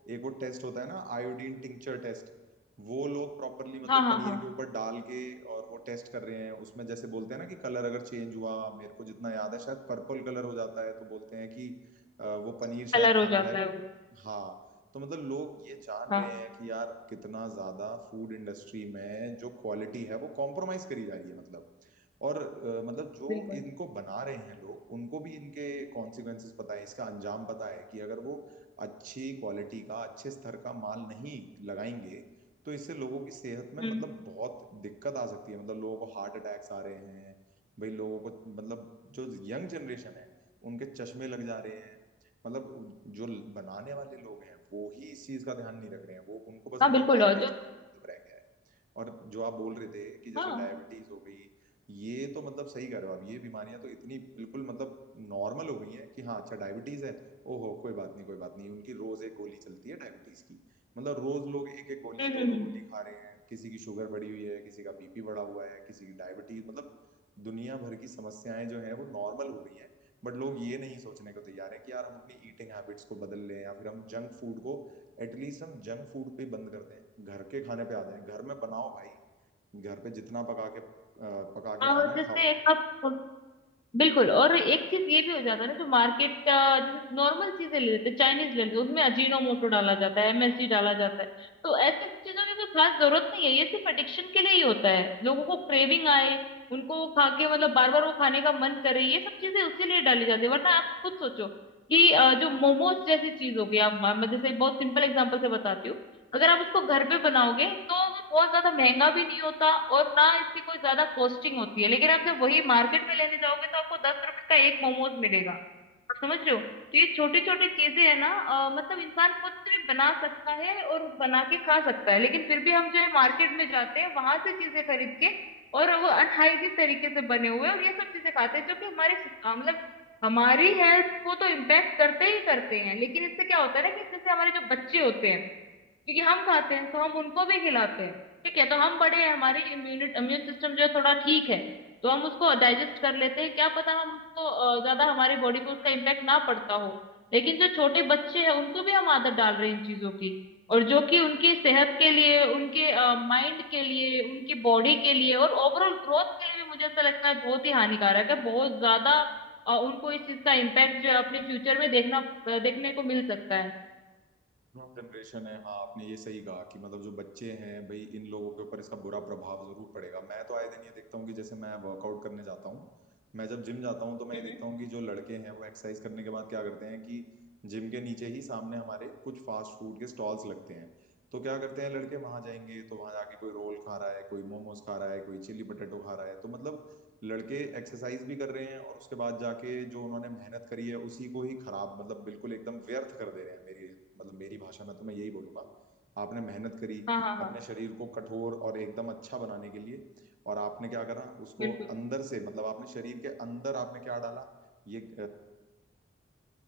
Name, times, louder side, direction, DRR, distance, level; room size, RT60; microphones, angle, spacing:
voice 1, 0.1-2.2 2.8-11.7 12.2-13.6 14.1-14.5 14.9-21.6 22.2-28.4 28.8-32.2 32.6-37.3 37.8-40.3 40.6-42.0 42.4-47.4 48.0-48.4 49.0-51.5 51.9-57.1 57.4-60.6 61.0-66.9 67.4-69.9 70.2-74.8 75.2-79.2 79.7-80.8 81.1-82.5 164.7-172.8 173.3-177.2 177.6-180.9 181.3-186.8 187.2-195.7 196.2-197.0 197.4-200.0 200.5-204.5 204.9-205.3, right 3 dB, 45° right, 9 dB, 0.5 m, -39 dB
voice 2, 3.9-4.4 12.9-13.8 16.1-16.3 23.3-23.6 33.8-34.0 46.8-47.5 50.4-50.7 62.2-62.7 81.8-82.8 83.0-83.1 83.9-91.1 91.4-96.4 96.7-101.5 101.9-106.0 106.3-115.6 116.2-116.6 116.9-125.3 125.7-127.9 128.2-129.2 129.4-129.8 130.2-135.4 136.1-138.1 138.5-141.6 142.0-146.9 147.3-150.3 150.7-159.3 159.7-163.7 174.4-174.5 197.1-197.5 201.6-201.7, left 3 dB, 25° left, 8 dB, 0.4 m, -25 dB
8.4 x 5.0 x 7.3 m, 1.2 s
head